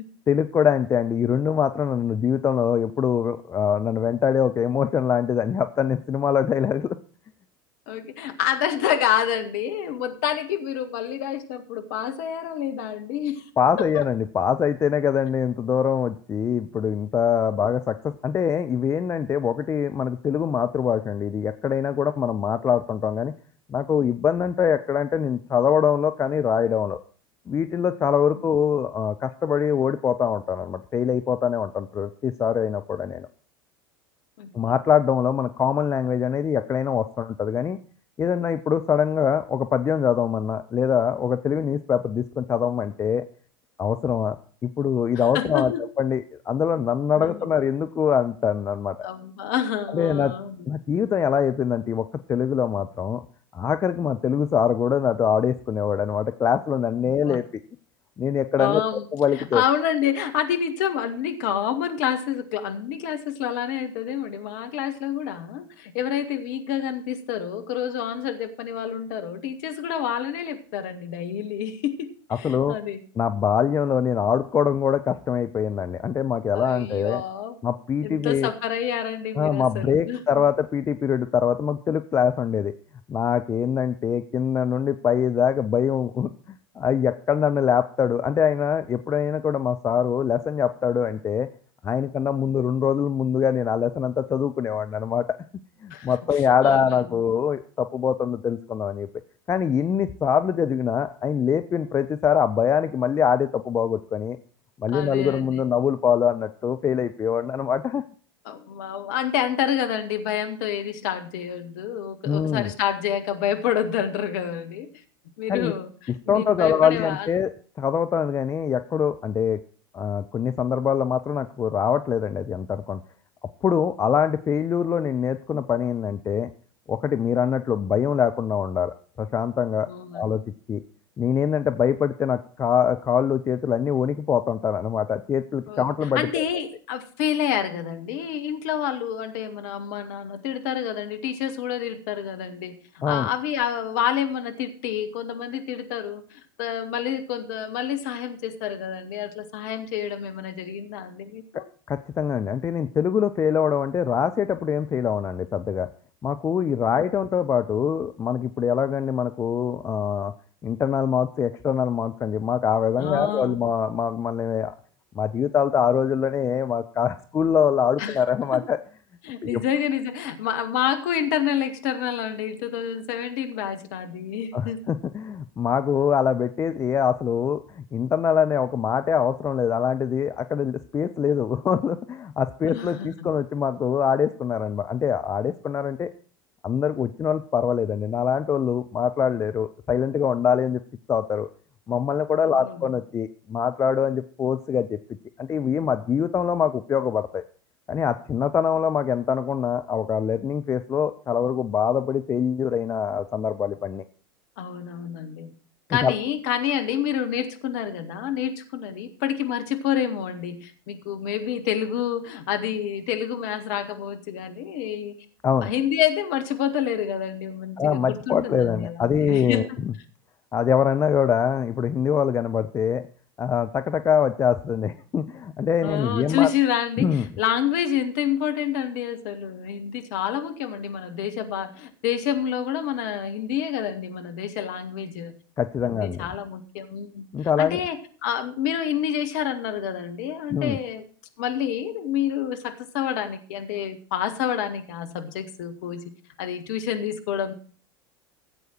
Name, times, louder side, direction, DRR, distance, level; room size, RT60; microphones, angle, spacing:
voice 1, 0.3-7.0 13.6-23.3 23.7-27.0 27.5-33.3 34.5-37.8 38.2-43.2 43.8-44.4 44.6-45.7 46.0-49.1 49.9-50.3 50.7-53.2 53.5-57.4 58.2-58.8 59.1-59.6 72.4-72.8 73.2-77.2 77.6-78.5 79.4-82.8 83.1-91.5 91.8-95.3 95.8-99.1 99.5-104.4 104.8-108.0 112.3-112.7 115.5-115.7 116.3-117.5 117.8-119.6 119.9-123.0 123.6-126.5 126.9-130.4 130.7-130.8 131.2-136.4 143.0-143.3 151.9-155.9 156.2-160.3 160.6-164.8 165.1-168.8 169.4-169.6 174.5-186.1 186.6-190.8 191.1-191.5 191.9-195.0 195.4-197.4 197.9-204.0 205.9-206.1 215.4-215.7 217.8-219.9 220.5-223.0 223.4-226.5 227.0-227.3 235.6-236.3 237.3-237.8 240.5-240.8, left 8 dB, 25° left, 11 dB, 0.6 m, -23 dB
voice 2, 7.9-13.4 13.8-14.0 34.4-34.5 45.3-45.8 47.2-47.5 49.0-50.7 57.2-57.4 58.6-59.1 59.4-72.1 72.4-73.0 76.5-77.5 78.0-80.4 95.9-96.1 96.6-97.1 104.9-105.6 108.4-114.9 115.4-115.9 116.2-117.3 129.8-130.2 135.7-151.6 163.0-163.6 168.0-168.2 168.5-168.6 169.2-174.8 182.6-183.3 192.5-192.9 204.6-205.5 205.9-215.1 215.6-219.8 225.8-227.1 227.4-235.4 235.8-241.0 241.4-246.0 246.4-247.5, left 10 dB, 55° left, 6 dB, 1.6 m, -28 dB
15.5 x 8.1 x 4.6 m, 0.43 s
figure-of-eight pair, 80°, 12 cm